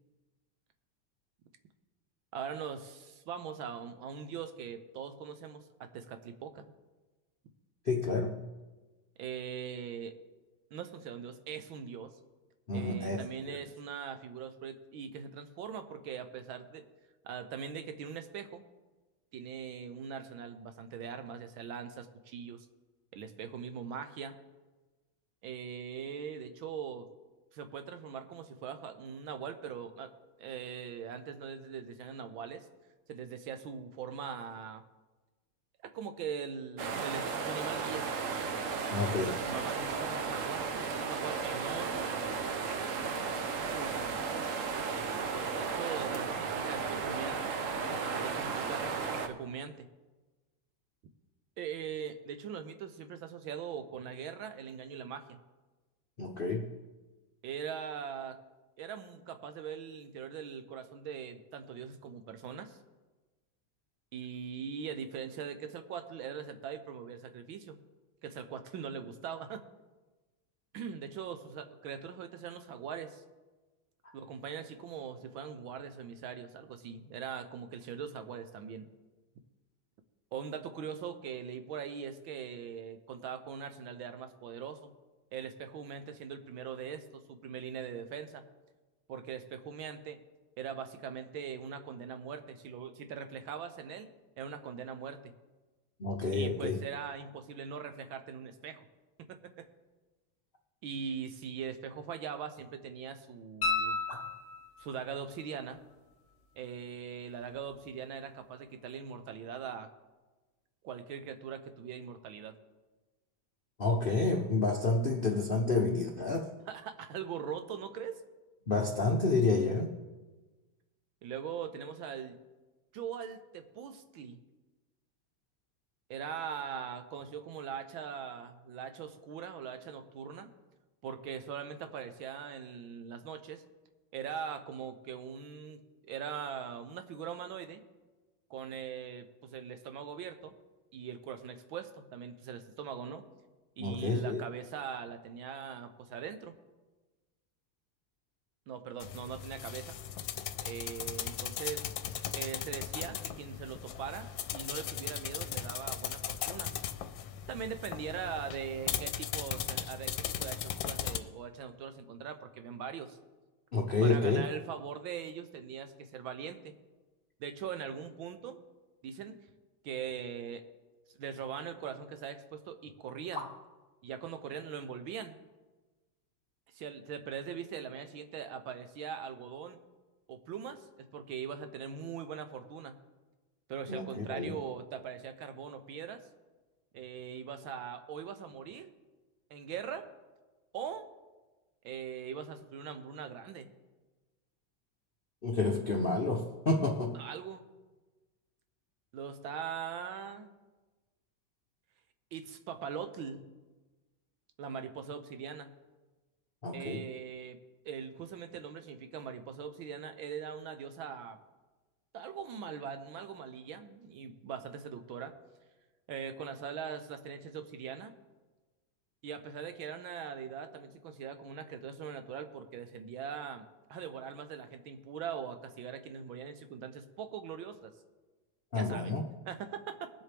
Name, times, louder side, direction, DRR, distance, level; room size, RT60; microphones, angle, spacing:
voice 1, 2.3-6.7 9.2-10.2 10.7-12.2 12.7-16.8 17.2-18.6 19.3-22.7 23.1-24.4 25.4-27.1 27.5-30.1 30.4-32.7 33.1-34.8 35.8-38.1 39.1-40.7 40.9-42.2 43.6-44.3 45.5-47.5 47.9-49.9 51.6-55.4 57.4-58.4 58.8-62.8 64.1-67.8 68.2-69.6 70.7-73.2 74.1-78.9 80.3-84.9 85.3-88.4 89.1-90.2 90.6-94.1 94.4-95.2 96.3-98.8 99.2-99.7 100.8-104.0 104.8-105.8 106.6-109.9 110.8-112.5 116.7-118.2 121.2-122.4 122.9-124.4 126.1-130.5 131.0-133.6 134.1-137.8 138.5-140.5 140.9-143.2 143.8-146.6 148.7-149.9 150.6-151.9 152.3-156.7 157.5-163.2 164.0-166.7 167.4-168.6 169.0-169.4 169.8-170.6 171.1-173.5 174.0-175.4 176.7-179.8 180.3-183.0 183.7-186.2 186.9-188.9 189.5-190.1 190.7-191.1 191.8-193.7 197.1-197.6 199.1-200.5 202.3-203.5 204.6-205.7 206.7-207.6 207.8-211.4 212.1-215.4 216.1-218.1 219.2-227.9 228.7-229.1 229.4-230.1, right 7 dB, 80° right, 9 dB, 1.6 m, -41 dB
voice 2, 7.9-8.4 12.7-13.2 13.5-13.6 38.9-39.4 56.2-56.7 96.0-96.8 104.1-104.2 113.8-116.5 118.7-119.9 143.8-144.4 163.7-164.4 173.3-173.4 183.9-184.5 195.4-197.2 206.6-207.0 228.7-229.2, left 3 dB, 60° left, 1 dB, 0.5 m, -29 dB
sound 1, 36.8-49.3, right 5 dB, 60° right, 0.9 m, -34 dB
sound 2, 103.6-104.9 107.7-107.8, left 3 dB, 40° left, 1.2 m, -33 dB
sound 3, 149.0-161.2, left 10 dB, 75° left, 1.3 m, -38 dB
21.0 x 7.7 x 3.4 m, 1.2 s
omnidirectional pair, 2.2 m